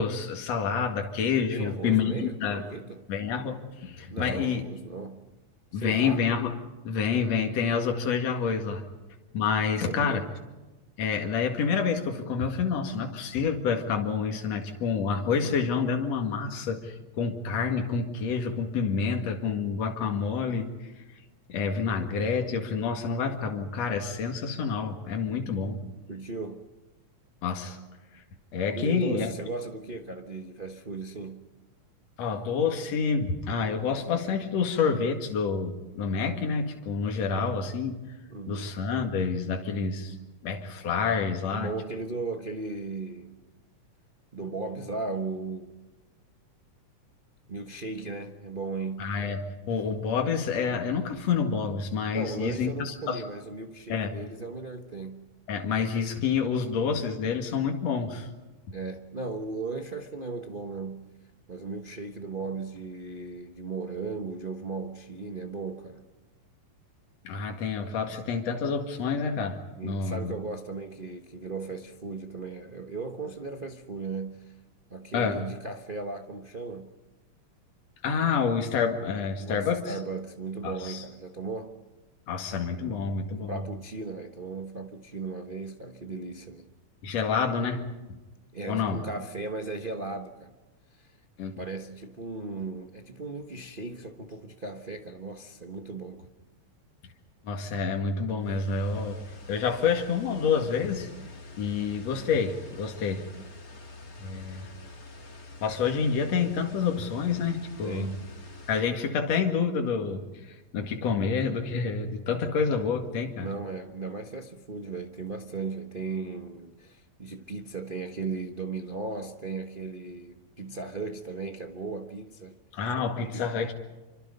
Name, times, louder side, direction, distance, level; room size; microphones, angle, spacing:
voice 1, 0.0-2.6 3.1-4.6 5.7-6.5 6.8-8.8 9.3-10.2 11.0-20.7 21.5-25.8 27.4-27.8 28.5-29.3 32.2-38.0 38.5-40.1 40.4-41.7 49.0-53.2 53.9-54.1 55.5-58.3 67.2-70.3 75.1-75.4 78.0-80.0 80.6-81.0 82.3-83.5 87.0-87.9 88.7-89.1 91.4-91.6 97.4-99.2 99.5-101.1 101.6-103.3 104.2-104.7 105.6-108.1 108.7-110.2 110.7-113.5 122.7-123.7, left 5 dB, 65° left, 3.2 m, -28 dB
voice 2, 1.5-3.0 4.1-5.3 5.7-6.2 9.8-10.3 26.1-26.7 28.7-31.5 38.3-38.7 41.5-43.3 44.3-45.8 47.5-49.1 52.1-55.3 58.7-61.1 61.5-66.0 69.8-74.6 74.9-76.9 79.4-81.7 83.5-86.7 88.5-90.5 90.9-91.2 91.6-96.3 107.8-108.3 113.4-122.6 123.3-123.5, right 3 dB, 80° right, 0.4 m, -36 dB
sound 1, 98.4-108.8, left 2 dB, 30° left, 2.6 m, -47 dB
27.5 x 25.5 x 5.4 m
omnidirectional pair, 3.3 m